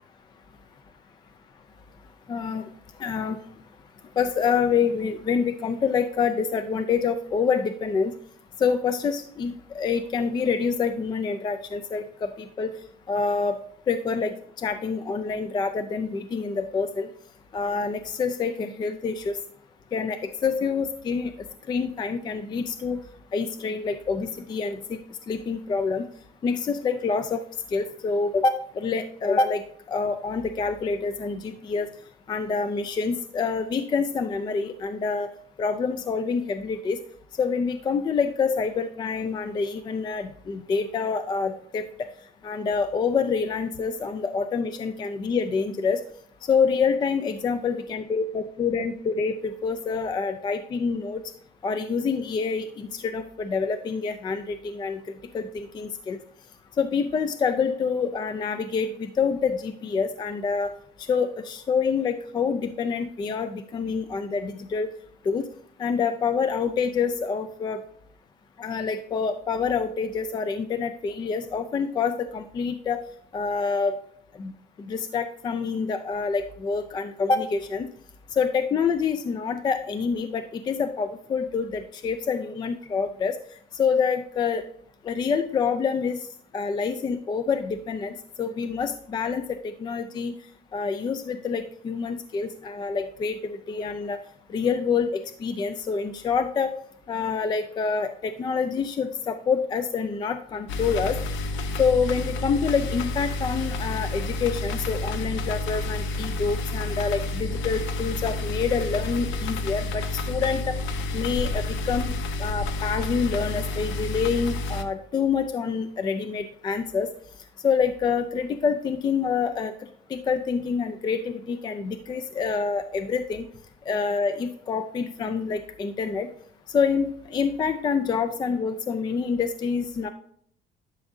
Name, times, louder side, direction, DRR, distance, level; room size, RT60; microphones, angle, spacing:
voice 1, 2.3-2.6 3.0-3.4 4.2-8.1 8.6-12.7 13.1-13.6 13.9-17.1 17.5-19.4 19.9-21.3 21.7-23.0 23.3-24.8 25.3-26.1 26.4-27.4 27.7-29.6 29.9-31.9 32.3-35.3 35.6-37.0 37.4-41.8 42.4-46.0 46.5-51.2 51.6-55.0 55.3-56.2 56.8-60.7 61.0-64.9 65.3-65.5 65.8-67.8 68.6-73.0 73.3-73.9 74.4-74.5 74.9-77.9 78.3-83.4 83.7-84.6 85.1-86.2 86.5-89.4 89.8-90.3 90.7-94.2 94.5-96.7 97.1-101.2 101.8-110.0 110.3-110.7 111.1-112.1 112.4-117.1 117.6-119.7 120.1-123.5 123.9-126.3 126.7-130.1, left 5 dB, 25° left, 9 dB, 0.3 m, -26 dB
sound 1, 100.7-114.8, left 2 dB, 90° left, 0.8 m, -30 dB
11.5 x 6.0 x 2.6 m, 0.65 s
cardioid pair, 175°, 19 cm